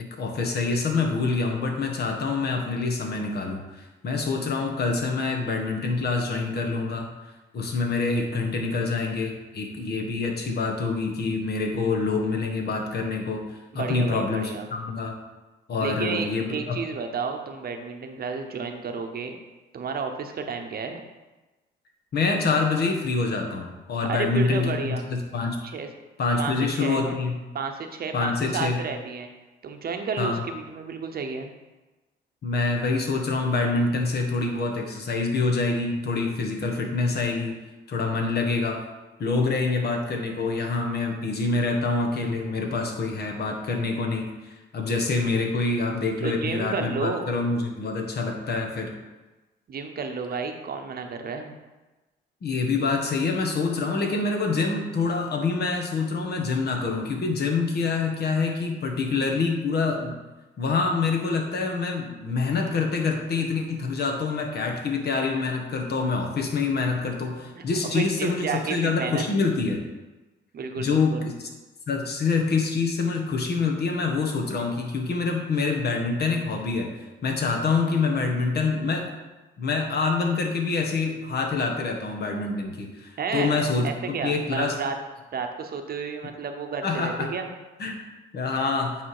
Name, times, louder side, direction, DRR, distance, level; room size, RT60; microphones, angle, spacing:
voice 1, 0.0-7.1 7.5-15.1 15.7-16.8 22.1-25.6 26.2-27.3 28.1-28.8 30.2-30.4 32.4-37.6 37.9-38.8 39.2-48.9 52.4-60.1 60.6-69.8 70.8-71.3 71.9-76.9 77.2-79.1 79.6-84.7 86.8-87.3 87.8-88.0 88.3-88.9, left 4 dB, 55° left, 2 dB, 1.3 m, -26 dB
voice 2, 13.7-14.6 15.8-19.4 19.7-21.0 24.1-25.1 25.6-25.9 26.4-26.5 26.8-27.2 27.5-29.3 29.6-31.5 46.2-47.3 49.7-51.6 67.5-67.6 67.9-69.2 70.5-71.2 83.2-83.6 83.8-84.9 85.3-87.5, right 5 dB, 50° right, 5 dB, 0.8 m, -31 dB
8.7 x 3.4 x 4.8 m, 1.1 s
cardioid pair, 90°, 20 cm